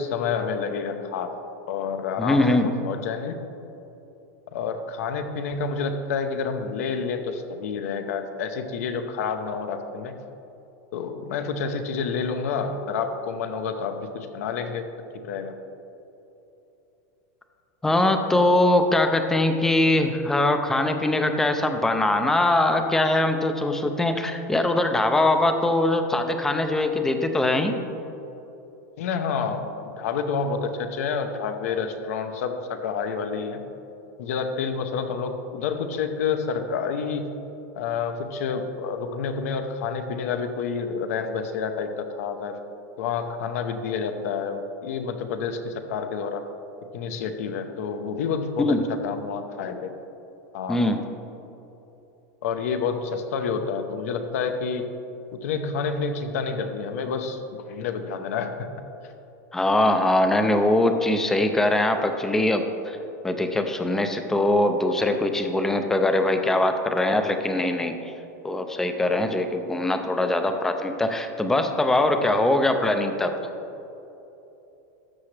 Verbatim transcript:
समय हमें लगेगा खाद और हुँ, आराम से हम हुँ। पहुँच जाएँगे। और खाने-पीने का मुझे लगता है कि अगर हम ले लें तो सही रहेगा, ऐसी चीज़ें जो खराब ना हो रास्ते में। तो मैं कुछ ऐसी चीज़ें ले लूँगा, अगर आपको मन होगा तो आप भी कुछ बना लेंगे तो ठीक रहेगा। हाँ तो क्या कहते हैं कि हाँ खाने पीने का क्या ऐसा बनाना क्या है, हम तो सो- सोचते हैं यार उधर ढाबा वाबा तो जो सादे खाने जो है कि देते तो है ही। नहीं, हाँ, ढाबे तो वहाँ बहुत अच्छे-अच्छे हैं और ढाबे, रेस्टोरेंट सब शाकाहारी वाले ही हैं। ज़्यादा तेल मसाला तो हम लोग उधर कुछ एक सरकारी अ, कुछ रुकने-उकने और खाने-पीने का भी कोई रैन बसेरा टाइप का था शायद, तो वहाँ खाना भी दिया जाता है। ये मध्य प्रदेश की सरकार के द्वारा एक इनिशिएटिव है, तो वो भी बहुत बहुत हम्म अच्छा था, हम वहाँ खाए थे। हाँ, हम्म और ये बहुत सस्ता भी होता है, तो मुझे लगता है कि उतने खाने-पीने की चिंता नहीं करनी है, हमें बस घूमने पे ध्यान देना है। हाँ हाँ, नहीं नहीं वो चीज सही कह रहे हैं आप एक्चुअली। अब मैं देखिए अब सुनने से तो अब दूसरे कोई चीज बोलेंगे तो कहेगा अरे भाई क्या बात कर रहे हैं यार, लेकिन नहीं नहीं, तो आप सही कह रहे हैं जो है कि घूमना थोड़ा ज्यादा प्राथमिकता। तो बस तब और क्या हो गया प्लानिंग तब।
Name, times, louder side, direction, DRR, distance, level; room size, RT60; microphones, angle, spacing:
voice 1, 0.0-1.3 1.7-3.4 4.5-10.1 10.9-14.9 15.2-15.6 29.0-33.6 34.2-37.3 37.7-42.5 43.0-46.4 46.9-48.7 49.0-49.9 50.5-50.8 52.4-54.9 55.3-58.7, left 5 dB, 65° left, 7 dB, 0.8 m, -29 dB
voice 2, 2.2-2.7 17.8-27.8 48.6-48.8 50.7-51.0 59.5-63.0 63.2-68.0 68.4-73.3, left 1 dB, 5° left, 7 dB, 0.4 m, -22 dB
12.5 x 7.3 x 3.3 m, 3.0 s
supercardioid pair, 170°, 9 cm